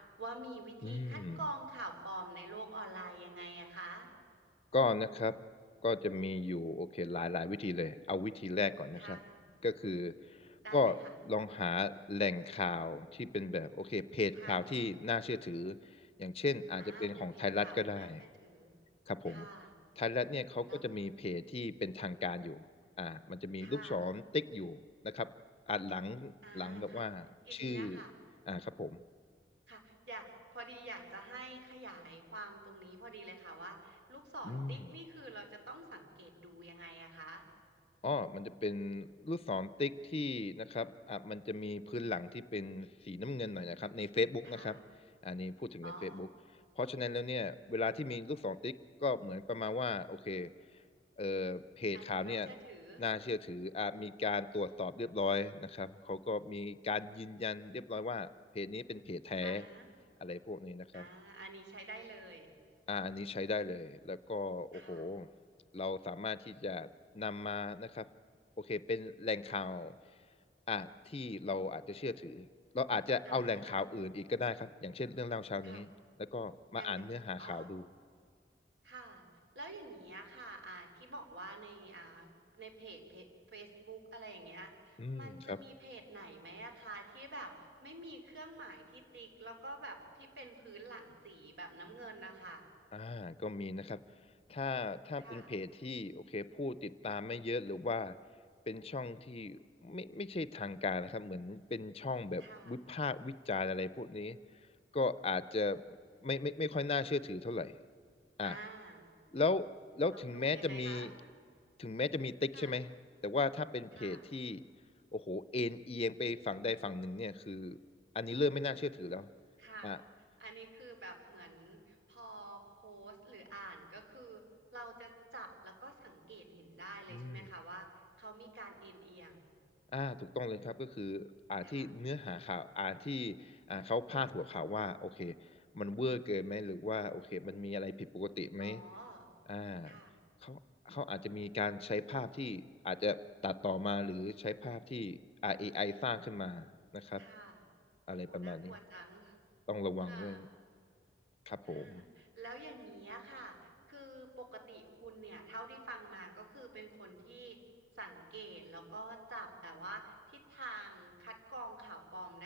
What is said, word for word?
ว่ามีวิอืธีคัดม กรองข่าวปลอมในโลกออนไลน์ยังไงอะคะก็นะครับก็จะมีอยู่โอเคหลายๆวิธีเลยเอาวิธีแรกก่อนนะคค่ะรับก็คือก็ได้เลยค่ะลองหาแหล่งข่าวที่เป็นแบบโอเคเพจค่ะข่าวที่น่าเชื่อถืออย่างเช่นอาจจะอาเป็นของเพจไทยรัข่าวที่ฐก็ได้น่าเชื่อถือครับผมค่ะไทยรัฐเนี่ยเขาก็จะมีเพจที่เป็นทางการอยู่อ่ามันจะมีลูกค่ะศรติ๊กอยู่นะครับอ่าหลังอาหลังแบบว่าอย่างชื่อเงี้ยค่ะอ่าครับผมค่ะอยากพอดีอยากจะให้ขยายความตรงนี้พอดีเลยค่ะว่าลูกศรอืม ติ๊กนี่คือเราจะต้องสังเกตดูยังไงอะคะอ้อมันจะเป็นลูกศรติ๊กที่นะครับอ่ามันจะมีพื้นหลังที่เป็นสีน้ำเงินหน่อยนะครับในเฟซบุ๊กนะคค่ะรับอันนี้พูดถึงในอ๋อเฟซบุ๊กเพราะฉะนั้นแล้วเนี่ยเวลาที่มีลูกศรติ๊กก็เหมือนประมาณว่าโอเคเอ่อเพจข่าวน่าเนี่ยเชื่อถือน่าเชื่อถืออามีการตรวจสอบเรียบร้อยนะครับเขาก็มีการยืนยันเรียบร้อยว่าเพจนี้เป็นเพจแท้อะฮะอะไรพวกนี้นะครับ อาอันนี้ใช้ได้เลยอาอันนี้ใช้ได้เลยแล้วก็โอ้โฮค่ะเราสามารถที่จะนำมานะครับโอเคเป็นแหล่งข่าวอ่าที่เราอาจจะเชื่อถือเราอาจจะเอาแหล่งข่าวอื่นอีกก็ได้ครับอย่างเช่นเรื่องเล่าเช้านี้ค่ะแล้วก็มาอย่างอ่านเนื้อหาอ๋อ ข่าวดูค่ะแล้วอย่างเงี้ยค่ะอ่าที่บอกว่าในอ่าในเพจเพจเฟซบุ๊กอะไรอย่างเงี้ยอืมมันครับจะมีเพจไหนไหมอะคะที่แบบไม่มีเครื่องหมายที่ติ๊กแล้วก็แบบที่เป็นพื้นหลังสีแบบน้ำเงินน่ะค่ะอาก็มีนะครับถ้าถ้าเป็นค่ะเพจที่โอเคผู้ติดตามไม่เยอะหรือว่าเป็นช่องที่ไม่ไม่ใช่ทางการนะครับเหมือนเป็นช่องแบบค่ะวิพากษ์วิจารณ์อะไรพวกนี้ก็อาจจะไม่ไม่ไม่ค่อยน่าเชื่อถือเท่าไร อาอาแล้วแล้วถึงแม้ต้องเป็นยังจะมีไงคะถึงแม้จะมีติ๊กใช่ไหมค่ะแต่ว่าถ้าเป็นเพค่ะจที่โอ้โฮเอนเอียงไปฝั่งใดฝั่งหนึ่งเนี่ยคืออันนี้เริ่มไม่น่าเชื่อถือแล้วค่ะอาอันนี้คือแบบเหมือนพอโพสต์หรืออ่านก็คือเราจะจับแล้วก็สังเกตเห็นได้เลยใช่ไหมอืมคะว่าเขามีการเอนเอียงอาถูกต้องเลยครับก็คืออ่านที่ค่ะเนื้อหาข่าวอ่านที่อ่าเขาพาดหัวข่าวว่าโอเคมันเวอร์เกินไหมหรือว่าโอเคมันมีอะไรผิดปกติไหมอ๋ออาค่ะเขาเขาอาจจะมีการใช้ภาพที่อาจจะตัดต่อมาหรือใช้ภาพที่อ่าเอไอสร้างขึ้นมานะครับค่ะอะไรโอ้โฮน่ากลัประมาณนี้ วจังต้องระวังค่ะด้วยครับผอามแล้วอย่างงี้อะค่ะคือปกติคุณเนี่ยเท่าที่ฟังมาก็คือเป็นคนที่สังเกตแล้วก็จับแต่ว่าทิศทางคัดกรองข่าวปลอมได้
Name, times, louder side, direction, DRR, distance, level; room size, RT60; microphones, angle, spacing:
voice 1, 0.2-4.1 9.0-9.4 10.6-11.1 14.4-14.6 16.8-18.1 18.4-18.8 19.3-19.7 20.7-20.8 23.6-24.0 26.4-27.0 27.5-28.1 29.7-30.3 30.5-37.5 44.4-44.8 45.8-46.3 51.9-53.1 59.4-59.9 60.9-62.5 64.7-65.1 73.3-73.9 75.6-75.8 76.8-77.0 77.4-77.7 78.8-79.2 79.5-83.2 83.5-92.6 95.2-95.5 102.4-102.8 108.4-109.1 110.1-111.1 112.5-112.8 114.0-114.2 119.6-119.9 120.4-124.4 124.7-127.9 128.2-129.5 131.6-131.9 138.6-139.3 139.8-140.1 147.2-147.6 148.2-149.3 150.0-150.4 151.6-157.6 158.0-162.4, right 2 dB, 80° right, 4 dB, 3.8 m, -48 dB
voice 2, 0.8-1.4 4.7-5.4 5.8-9.2 9.6-11.0 11.2-18.2 19.1-19.5 20.0-22.7 23.0-25.3 25.7-28.0 28.5-29.0 34.4-34.8 38.0-44.8 45.2-46.3 46.8-48.7 49.0-50.5 51.2-52.5 53.0-58.3 58.5-59.6 60.2-61.1 62.9-65.3 65.7-66.9 67.1-68.1 68.6-69.9 70.7-72.5 72.7-75.9 76.3-77.9 85.0-85.6 92.9-94.0 94.5-98.2 98.7-104.4 104.9-105.8 106.2-107.7 108.4-108.6 109.3-109.7 109.9-111.1 111.8-112.9 113.2-114.6 115.1-117.8 118.1-119.3 119.8-120.0 127.1-127.5 129.9-135.3 135.7-138.8 139.5-140.0 140.4-140.6 140.9-145.2 145.4-147.2 148.1-148.7 149.7-150.5 151.5-152.0, left 3 dB, 35° left, 17 dB, 0.5 m, -37 dB
27.0 x 16.5 x 9.0 m, 2.2 s
head